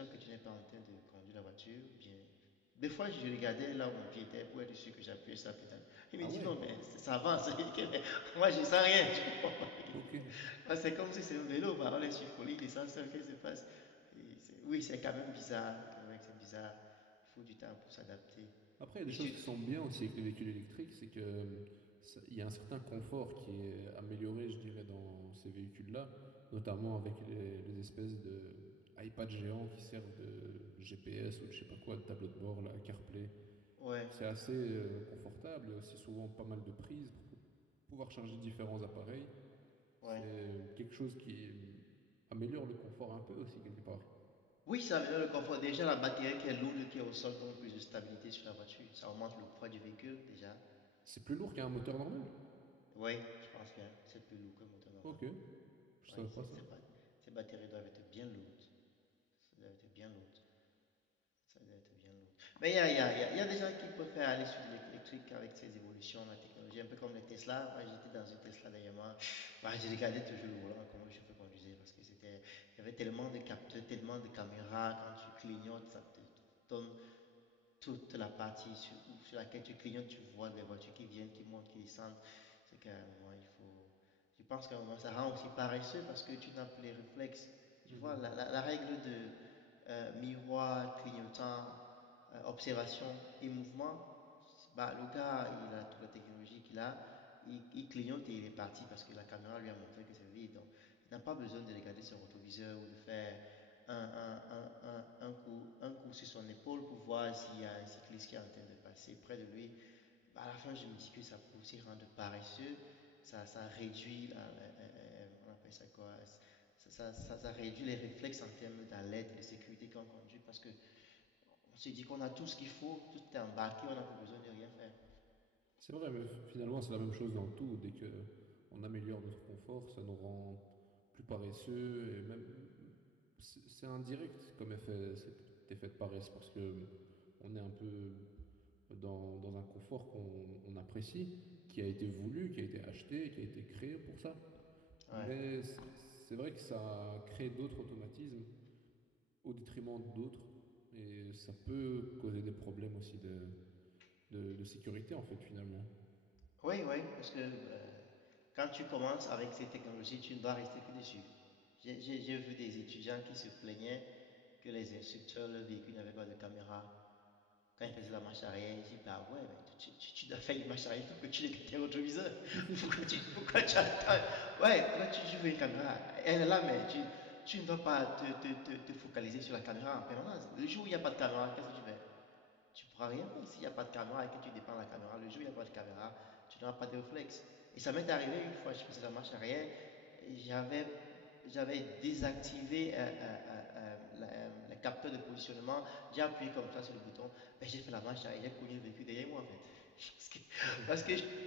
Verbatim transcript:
que tu n'es pas en train de conduire la voiture bien. Des fois, je regardais là où mon pied était pour être sûr que j'appuyais sur la pédale. Il me ah dit ouais. non, mais ça avance. Moi, je ne sens rien. Okay. C'est comme si c'est un vélo. Bah, on est sur folie, il descend seul, qu'est-ce qui se passe? Oui, c'est quand même bizarre. C'est bizarre. Il faut du temps pour s'adapter. Après, il y a des choses qui sont bien aussi avec les véhicules électriques, c'est qu'il y a un certain confort qui est amélioré, je dirais, dans ces véhicules-là, notamment avec les, les espèces de iPad géants qui servent de G P S ou de je sais pas quoi, de tableau de bord, là, CarPlay. Ouais. C'est assez euh, confortable, il y a aussi souvent pas mal de prises pour pouvoir charger différents appareils. Ouais. C'est quelque chose qui améliore le confort un peu aussi quelque part. Oui, ça améliore le confort. Déjà la batterie qui est lourde, qui est au sol, donne plus de stabilité sur la voiture. Ça augmente le poids du véhicule déjà. C'est plus lourd qu'un moteur normal? Oui, je pense que c'est plus lourd qu'un moteur normal. Ok. Je ouais, sais pas ça. Pas, ces batteries doivent être bien lourdes. Ça doit être bien lourd. Ça doit être bien lourd. Mais il y a, y, a, y a des gens qui préfèrent aller sur l'électrique avec ces évolutions, la technologie, un peu comme les Tesla. Moi, j'étais dans une Tesla d'ailleurs. Bah, je regardais toujours le volant, comment le chauffeur conduisait, parce que c'était, il y avait tellement de capteurs, tellement de caméras. Quand tu clignotes, ça te donne toute la partie sur, sur laquelle tu clignotes, tu vois des voitures qui viennent, qui montent, qui descendent. C'est qu'à un moment, il faut. Je pense qu'à un moment, ça rend aussi paresseux parce que tu n'as plus les réflexes. Tu vois, la, la, la règle de euh, miroir, clignotant, euh, observation et mouvement, bah, le gars, il a toute la technologie qu'il a, il, il clignote et il est parti parce que la caméra lui a montré que c'est vide. Donc, il n'a pas besoin de regarder son rétroviseur ou de faire un, un, un, un, un, coup, un coup sur son épaule pour voir s'il y a un cycliste qui est en train de passer près de lui. Bah, à la fin, je me dis que ça peut aussi rendre paresseux, ça, ça réduit, la, la, on appelle ça quoi? Ça, ça, ça, ça réduit les réflexes en termes d'alerte, de sécurité quand on conduit parce que on se dit qu'on a tout ce qu'il faut, tout est embarqué, on n'a pas besoin de rien faire. C'est vrai, mais finalement c'est la même chose dans tout. Dès qu'on améliore notre confort, ça nous rend plus paresseux et même c'est indirect comme effet, cet effet de paresse parce que on est un peu dans, dans un confort qu'on on apprécie, qui a été voulu, qui a été acheté, qui a été créé pour ça. Ouais. Mais c'est vrai que ça crée d'autres automatismes au détriment d'autres et ça peut causer des problèmes aussi de, de, de sécurité en fait finalement. Oui, oui, parce que euh, quand tu commences avec ces technologies, tu ne dois rester que dessus. J'ai vu des étudiants qui se plaignaient que les instructeurs, le véhicule n'avait pas de caméra. Quand ils faisaient la marche arrière, ils disent bah ouais, mais tu, tu, tu dois faire une marche arrière, il faut que tu regardes tes rétroviseurs. Pourquoi tu, pourquoi tu attends? Ouais, quand tu veux une caméra, elle est là, mais tu, tu ne dois pas te, te, te, te focaliser sur la caméra en permanence. Le jour où il n'y a pas de caméra, qu'est-ce que tu fais? Tu ne pourras rien faire. S'il n'y a pas de caméra et que tu dépends de la caméra, le jour où il n'y a pas de caméra, tu n'auras pas de réflexe. Et ça m'est arrivé une fois, je faisais la marche arrière, j'avais j'avais désactivé euh, euh, euh, euh, le capteur de positionnement, j'ai appuyé comme ça sur le bouton, ben j'ai fait la marche arrière, j'ai cogné le véhicule derrière moi en fait. Parce que, parce que je,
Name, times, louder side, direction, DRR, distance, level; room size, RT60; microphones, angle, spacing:
voice 1, 0.0-2.3 2.8-9.9 10.3-16.8 17.4-18.5 19.1-19.3 33.8-34.1 40.0-40.3 44.7-50.6 52.9-53.2 53.5-55.1 56.1-56.2 57.3-58.5 59.5-60.3 61.6-76.3 76.7-77.2 77.8-82.6 82.8-83.9 84.5-87.5 87.9-89.3 89.9-91.7 92.3-94.0 94.6-97.0 97.4-110.0 110.3-112.8 113.2-116.6 116.9-121.2 121.7-124.9 145.1-145.3 156.6-158.0 158.5-161.3 161.8-164.0 164.6-166.9 167.8-182.0 182.7-187.4 187.7-189.9 190.2-190.9 191.4-201.2, left 7 dB, 70° left, 5 dB, 2.3 m, -43 dB
voice 2, 6.2-6.5 9.9-10.3 18.8-21.6 22.0-26.1 26.5-28.7 29.0-33.3 34.1-37.2 37.9-39.3 40.0-41.8 42.3-44.1 51.1-52.3 55.0-55.4 56.0-56.6 87.9-88.2 125.8-128.3 128.7-130.6 131.1-133.0 133.4-135.3 135.7-138.2 138.9-141.3 141.7-144.4 145.1-148.5 149.4-150.5 150.9-153.5 154.3-155.9 167.8-168.0 172.5-173.6 200.6-200.9, right 4 dB, 45° right, 5 dB, 2.3 m, -46 dB
26.5 x 21.5 x 9.3 m, 2.6 s
cardioid pair, 90°, 20 cm